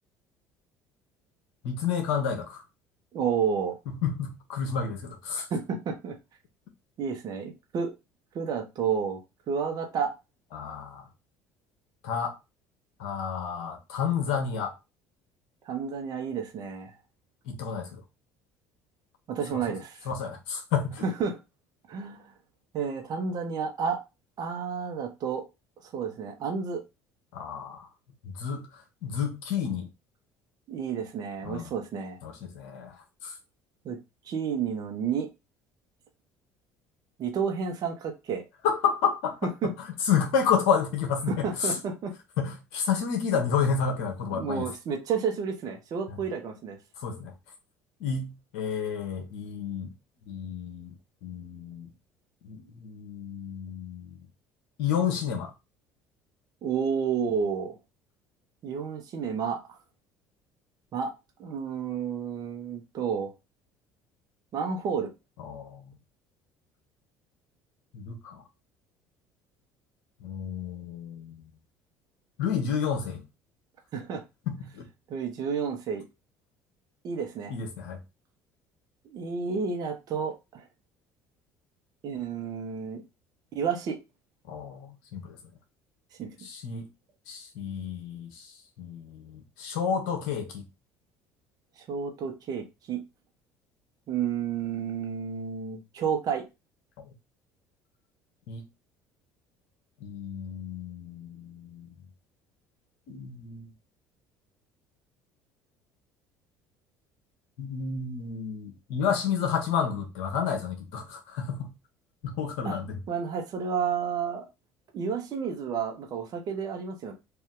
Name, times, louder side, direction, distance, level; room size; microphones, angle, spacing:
voice 1, 1.6-2.6 3.9-5.5 10.5-11.1 12.0-12.3 13.0-14.7 17.4-18.0 19.5-19.6 20.0-21.1 27.3-27.9 28.2-29.9 31.4-31.7 32.2-33.3 38.6-39.4 39.8-41.8 42.4-44.7 46.1-46.2 47.0-47.3 48.0-49.9 50.3-50.9 51.2-51.9 52.4-54.2 54.8-55.5 65.4-65.9 67.9-68.4 70.2-71.5 72.4-73.2 74.5-74.9 77.5-78.0 84.5-85.4 86.4-86.9 87.3-90.6 97.1-97.2 98.5-98.6 100.0-101.9 103.1-103.7 107.6-111.7 112.2-113.0, left 7 dB, 75° left, 1.1 m, -30 dB
voice 2, 3.1-3.8 5.5-6.2 7.0-7.9 8.3-9.2 9.5-10.1 15.6-16.9 19.3-20.1 21.0-21.4 21.9-22.2 22.7-24.0 24.4-25.4 25.9-26.8 30.7-32.2 33.8-34.0 34.3-35.3 37.2-38.4 39.6-39.7 41.3-42.1 44.3-46.8 56.6-57.8 58.6-59.6 60.9-61.1 61.4-63.3 64.5-65.1 73.9-74.2 75.1-76.1 77.0-77.5 79.1-80.6 82.0-83.0 83.5-84.0 86.2-86.3 91.9-93.0 94.1-96.5 112.6-112.8 113.1-114.4 114.9-117.1, right 6 dB, 50° right, 1.2 m, -30 dB
3.4 x 2.7 x 3.8 m
hypercardioid pair, 65°, 8 cm